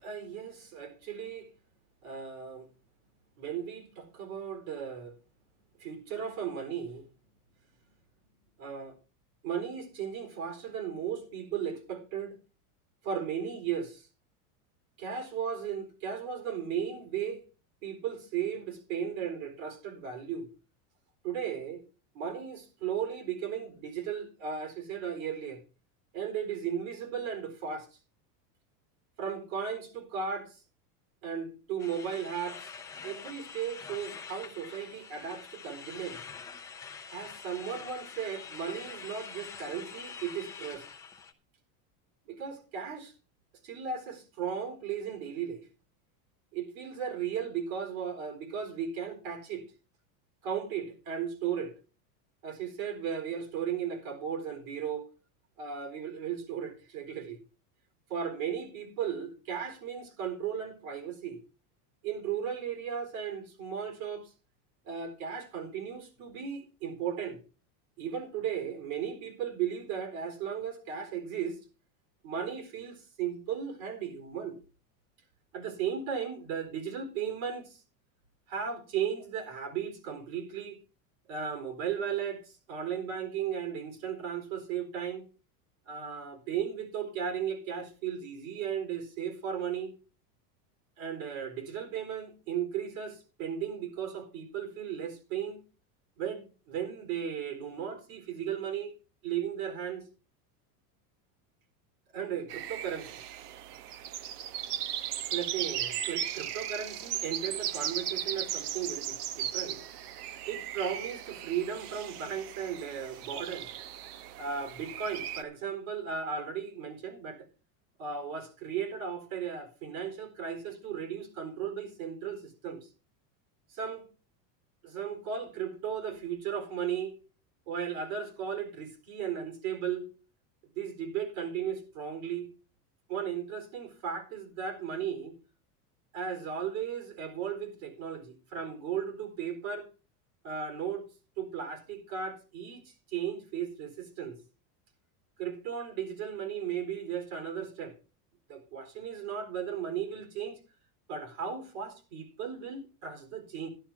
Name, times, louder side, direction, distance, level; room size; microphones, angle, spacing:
voice 1, 0.0-1.5 2.0-2.7 3.4-5.2 5.8-7.1 8.6-9.0 9.4-12.3 13.0-14.1 15.0-17.4 17.8-20.5 21.2-21.8 22.1-25.6 26.1-27.9 29.2-30.6 31.2-32.8 33.0-36.2 37.1-40.9 42.3-43.1 43.6-45.7 46.5-49.6 50.4-51.7 52.4-55.1 55.6-57.4 58.1-61.4 62.0-64.3 64.9-67.4 68.0-71.6 72.2-74.6 75.5-77.8 78.5-80.8 81.3-85.2 85.9-89.9 91.0-95.6 96.2-99.0 99.2-100.1 102.1-103.2 105.3-109.8 110.5-113.7 114.4-117.5 118.0-122.9 123.7-124.1 124.8-127.1 127.7-130.1 130.7-132.5 133.1-135.4 136.1-139.9 140.4-141.1 141.4-144.4 145.4-147.9 148.5-150.6 151.1-153.7, right 8 dB, 65° right, 4.3 m, -36 dB
sound 1, 31.8-41.3, left 6 dB, 5° left, 0.5 m, -45 dB
sound 2, 102.5-115.4, right 10 dB, 85° right, 1.1 m, -37 dB
12.0 x 11.5 x 3.6 m
supercardioid pair, 170°, 45 cm